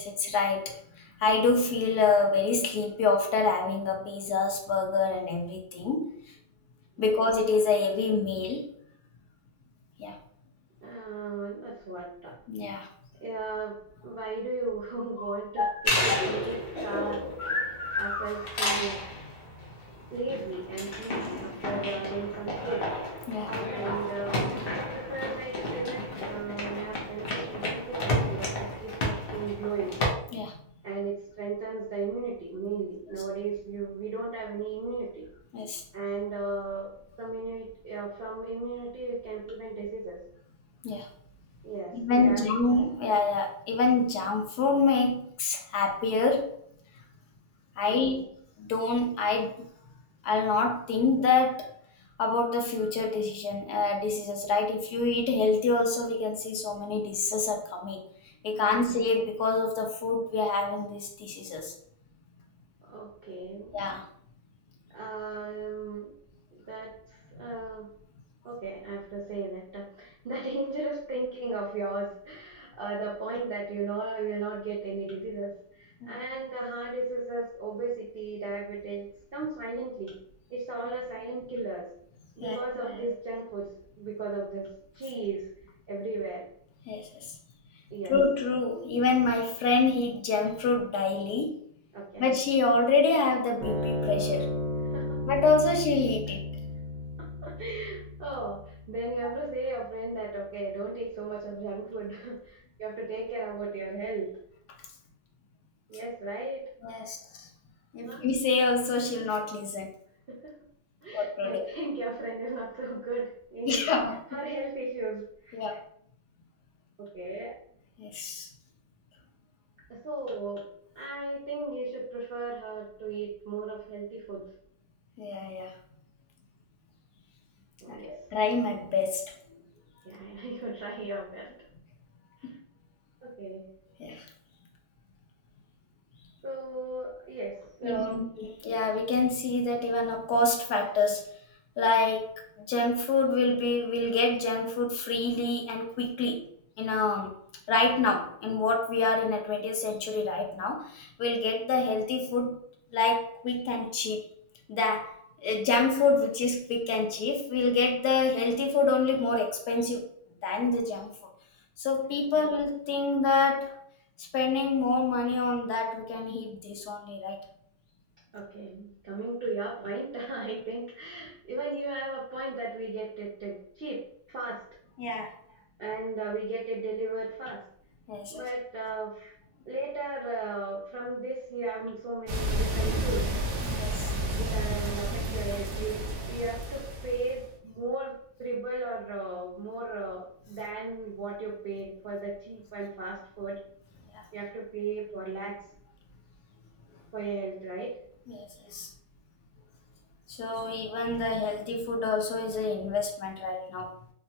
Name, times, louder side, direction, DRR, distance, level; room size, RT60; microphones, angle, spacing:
voice 1, 0.0-6.1 7.0-8.7 10.0-10.2 12.5-12.9 15.2-16.0 23.3-23.5 30.3-30.6 35.5-35.8 40.8-41.1 41.9-46.5 47.8-48.3 48.6-49.6 50.2-51.7 52.2-58.0 58.4-61.7 63.7-64.0 76.0-76.2 82.4-82.6 86.9-87.3 88.1-91.6 92.2-94.5 95.3-96.4 106.8-107.5 107.9-109.9 111.1-111.7 113.7-114.2 115.5-115.8 118.0-118.5 125.2-125.7 127.9-129.3 132.4-132.6 134.0-134.3 137.8-141.4 141.8-142.4 142.7-146.5 146.8-147.3 147.7-152.6 152.9-154.2 154.7-160.0 160.4-161.1 161.8-163.8 164.2-167.4 175.0-175.3 178.1-178.4 183.7-184.1 194.1-194.2 198.3-198.9 200.3-203.9, left 3 dB, 80° left, 2 dB, 1.1 m, -27 dB
voice 2, 10.8-12.4 13.2-19.0 20.1-22.9 23.7-30.0 30.8-35.3 35.9-36.9 37.2-40.2 41.6-42.4 47.9-48.3 58.5-58.9 62.9-63.9 64.9-66.1 66.5-67.9 68.4-80.2 80.5-81.9 82.4-83.7 84.0-84.7 84.9-85.5 85.9-86.4 87.9-88.1 91.9-92.3 94.9-95.2 97.2-104.3 105.9-106.6 108.0-108.2 110.3-110.5 111.0-113.9 114.3-115.8 117.0-117.6 119.9-120.6 121.0-124.4 127.8-128.2 130.0-131.5 132.4-132.6 133.2-133.7 136.4-138.5 162.3-162.4 168.3-174.0 174.3-174.6 175.8-177.6 178.3-179.3 179.7-183.3 184.4-193.6 194.3-195.6 197.1-198.0, right 3 dB, 70° right, -4 dB, 0.5 m, -35 dB
sound 1, 15.9-30.1, left 1 dB, 55° left, 0.6 m, -32 dB
sound 2, 93.6-100.3, left 1 dB, 40° right, 0.8 m, -34 dB
sound 3, 182.3-187.5, equal, 90° right, 1.2 m, -31 dB
3.4 x 2.0 x 2.7 m, 0.63 s
omnidirectional pair, 1.7 m